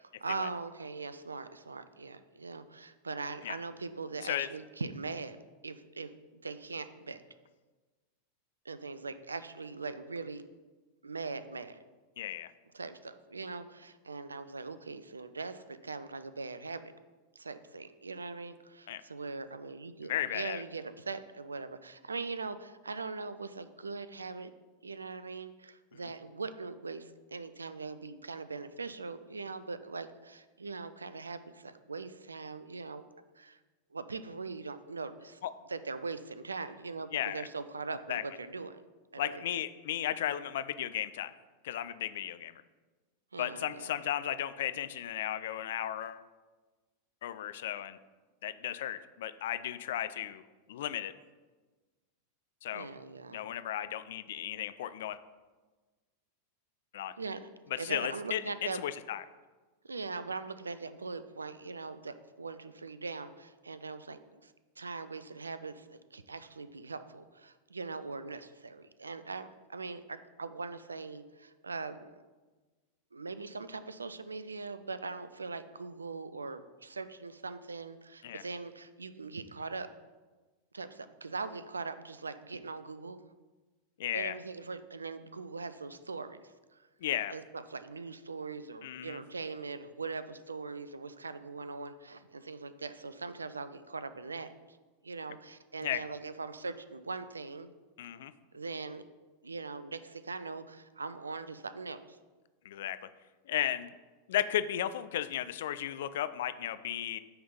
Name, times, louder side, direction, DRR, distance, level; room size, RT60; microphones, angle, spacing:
voice 1, 0.0-5.4 5.6-6.1 6.4-7.2 8.7-10.4 11.0-11.8 12.7-16.9 17.4-24.5 24.8-33.0 33.4-33.6 33.9-35.4 35.7-38.8 39.1-39.4 43.3-43.9 52.7-53.4 57.2-57.5 57.8-58.8 59.8-72.1 73.1-79.9 80.7-83.3 84.1-86.9 87.3-94.8 95.0-97.7 98.5-99.0 99.4-102.2, right 4 dB, 75° right, 13 dB, 0.4 m, -41 dB
voice 2, 12.2-12.5 18.9-19.0 20.1-20.6 37.1-37.5 38.1-38.2 39.2-41.3 41.6-42.5 43.4-46.2 47.2-48.0 48.4-50.4 50.7-51.1 52.6-52.9 53.3-55.2 56.9-57.1 57.8-58.4 58.7-59.2 78.2-78.4 84.0-84.4 87.0-87.3 88.8-89.2 95.8-96.0 98.0-98.3 102.6-103.0 103.5-103.9 104.3-107.2, left 11 dB, 55° left, 13 dB, 0.3 m, -34 dB
8.6 x 3.4 x 5.4 m, 1.3 s
figure-of-eight pair, 90°, 0 cm